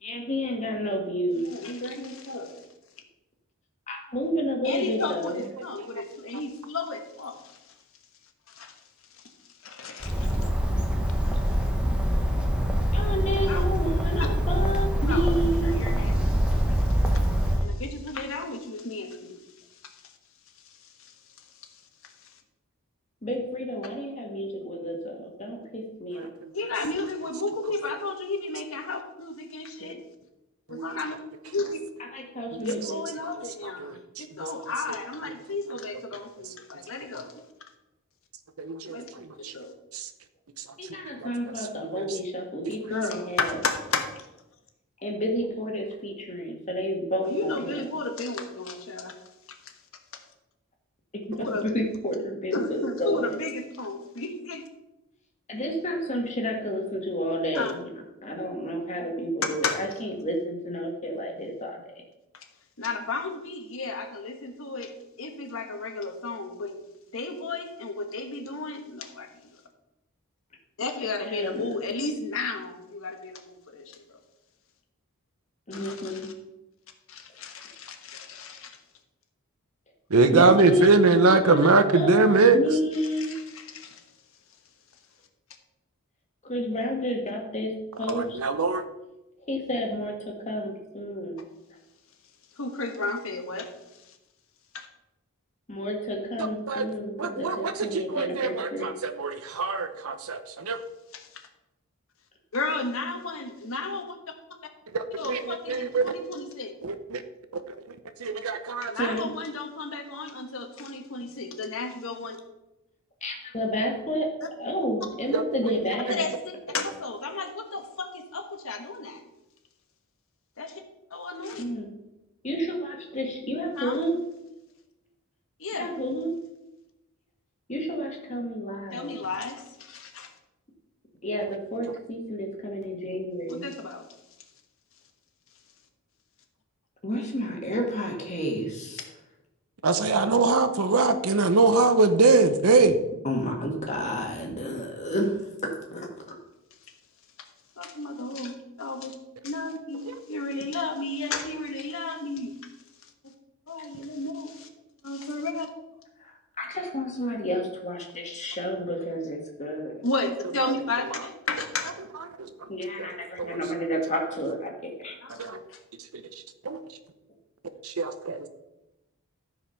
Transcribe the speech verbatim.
And he ain't got no views. Moving a little bit. And he's up with his tongue, with his, and he's slow as fuck. The bitches who laid out with you was nasty. Big Freedom, why do you have music with us? So don't piss me off. He got music with Buku people. I told you he be making house music and shit. I like house music. It's going on with him. It's so odd. I'm like, please go back to those people. Like, let it go. He got a song called The Holy Shuffle. He's going ahead. And Billy Porter's featuring. So they both. You know, Billy Porter been with one child. Billy Porter been with one of the biggest songs. This not some shit I could listen to all day. I don't know how the people do it. I can't listen to no shit like this all day. Now the bounce beat, yeah, I can listen to it if it's like a regular song, but their voice and what they be doing, no, I can't. Definitely gotta hear the move. At least now, you gotta hear the move for that shit, bro. Mm-hmm. It got me feeling like a academics. Chris Brown just dropped this post. Now, Lord? He said more to come. Mm. Who Chris Brown said what? More to come. What, mm. what, what, what's a keep going there? Hard concept, Morty. Hard concepts. I never. Girl, nine one, nine one, what the fuck? Fucking twenty twenty-six. We got cars. nine one one don't come back on until twenty twenty-six. The Nashville one. The backflip? Oh, it must have been bad. That's six episodes. I'm like, what the fuck is up with y'all doing that? That shit so annoying. Mm. You should watch this. You have Hulu? Yeah. You have Hulu? You should watch Tell Me Lies. Tell Me Lies? Yeah, the fourth season is coming in January. What's this about? Where's my AirPod case? I say, I know how to rock and I know how to dance. Hey. Oh my God. Oh my God. Oh, love me. You really love me. Yes, you really love me. I just want somebody else to watch this show because it's good. What? Tell me about it. Yeah, I never had nobody to talk to about it. It's finished. She has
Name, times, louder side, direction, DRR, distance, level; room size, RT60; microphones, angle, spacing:
voice 1, 0.0-1.5 3.9-5.4 12.9-15.8 23.2-26.3 29.8-30.0 32.1-33.0 40.8-43.6 45.0-47.8 51.3-53.3 55.5-57.8 58.2-61.8 71.2-71.6 75.7-76.3 80.3-83.3 86.4-88.4 89.5-91.4 95.7-98.9 109.0-109.3 113.2-114.3 114.6-116.2 121.6-121.9 122.4-124.1 125.7-126.3 127.7-129.1 131.2-133.6 137.0-139.0 143.2-146.3 156.2-160.0 162.7-164.7 165.0-165.2, equal, 30° left, 1 dB, 1.7 m, -30 dB
voice 2, 1.3-2.7 4.6-7.7 8.5-8.8 9.1-9.3 9.6-10.5 13.5-13.6 14.2-14.3 15.1-19.4 19.7-20.1 20.6-21.1 21.7-22.3 26.5-30.0 30.7-31.2 31.5-31.8 32.6-34.0 34.4-37.3 38.9-39.1 39.4-39.7 42.9-44.3 47.2-49.2 49.5-49.7 51.4-51.6 52.5-54.6 57.5-57.7 59.6-59.7 62.3-62.5 62.8-66.7 67.1-69.6 70.8-74.2 75.7-76.3 77.1-78.8 83.2-84.0 92.6-94.2 94.7-94.9 101.1-101.5 102.5-104.1 105.2-106.7 108.8-112.4 114.4-114.5 116.1-119.2 120.6-120.8 121.1-121.6 123.8-124.0 125.6-125.9 128.9-130.3 133.5-134.0 147.4-147.5 147.8-149.1 149.4-152.5 153.2-153.3 153.7-154.7 155.0-155.7 160.0-161.9 165.2-165.8, left 3 dB, 65° left, 6 dB, 1.3 m, -33 dB
Bird, 10.0-17.6, equal, 5° right, 1.0 m, -24 dB
voice 3, 26.2-26.5 30.7-30.9 33.8-34.2 38.6-39.5 39.9-40.1 41.2-41.5 41.9-42.1 80.1-82.6 88.1-88.8 96.7-96.8 97.2-100.8 104.9-106.1 106.8-107.2 107.5-107.7 108.2-109.2 115.3-115.8 139.8-143.0 160.6-160.7 162.4-162.5 163.0-163.1 163.4-163.6 165.4-165.6 166.6-166.8 167.8-168.5, right 3 dB, 80° right, 10 dB, 0.8 m, -23 dB
13.5 x 4.8 x 5.6 m, 0.93 s
head